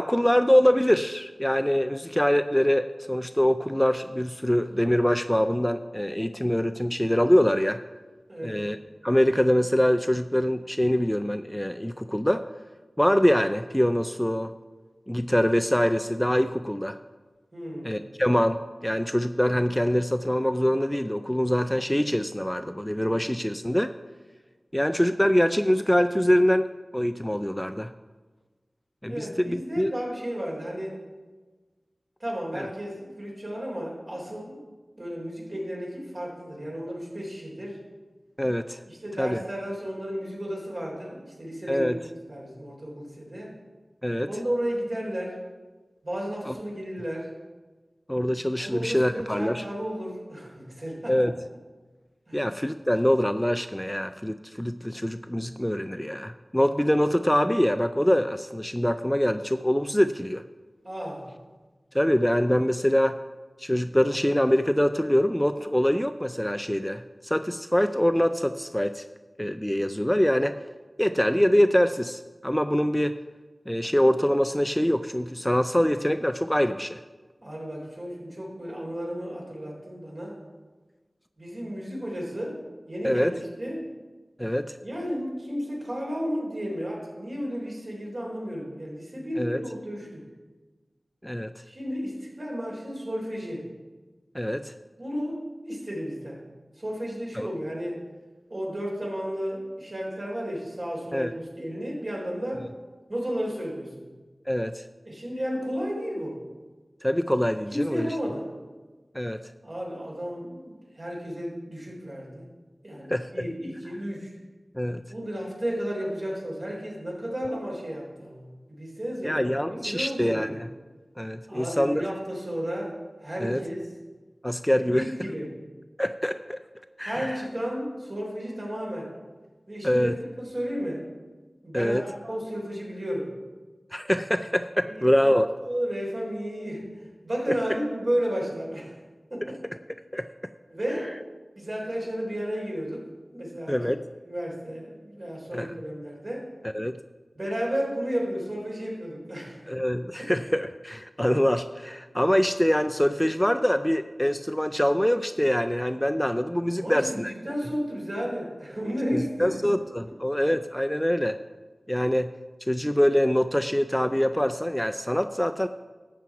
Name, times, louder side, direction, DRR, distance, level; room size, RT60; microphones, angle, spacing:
voice 1, 0.0-7.8 8.4-8.8 9.0-12.5 13.0-14.5 15.1-17.0 17.8-23.9 24.7-26.7 26.9-27.9 29.0-29.9 32.5-32.7 38.4-38.8 39.2-39.4 41.7-42.0 44.0-44.3 46.5-46.6 48.1-49.6 51.1-51.3 52.3-60.4 61.9-63.2 63.6-69.0 69.4-70.6 71.0-73.1 73.7-77.0 83.0-83.3 84.4-84.8 89.4-89.6 91.2-91.5 94.3-94.7 97.4-97.5 101.1-101.3 104.5-104.8 107.0-108.1 109.1-109.5 113.1-113.4 114.7-115.0 119.2-120.7 121.2-122.1 123.4-123.6 124.4-125.0 126.0-126.6 127.0-127.4 129.8-130.1 131.7-132.0 133.9-135.5 140.1-140.3 143.7-144.0 145.5-145.7 146.7-147.0 149.7-157.3 159.1-161.4 161.9-162.3 162.7-165.7, equal, 10° left, 10 dB, 0.4 m, -24 dB
voice 2, 8.3-8.6 17.5-18.1 29.1-31.0 32.2-34.6 35.0-37.8 38.9-43.6 44.3-45.4 46.0-47.3 48.3-51.3 52.3-52.5 60.8-61.3 77.4-80.4 81.4-82.6 82.9-83.8 84.8-90.3 91.6-93.7 95.0-96.4 96.8-98.0 98.5-102.7 103.1-104.1 105.1-106.4 107.7-108.5 109.6-112.5 112.8-114.4 115.1-120.6 121.5-123.8 124.9-125.5 127.0-129.2 129.7-130.1 130.4-131.1 131.6-133.3 134.8-139.0 139.3-139.6 140.7-141.1 141.6-143.8 144.2-146.5 147.4-149.6 150.2-150.3 156.8-159.7, equal, 50° right, -3 dB, 3.6 m, -33 dB
12.0 x 7.6 x 4.7 m, 1.3 s
wide cardioid pair, 50°, 0 cm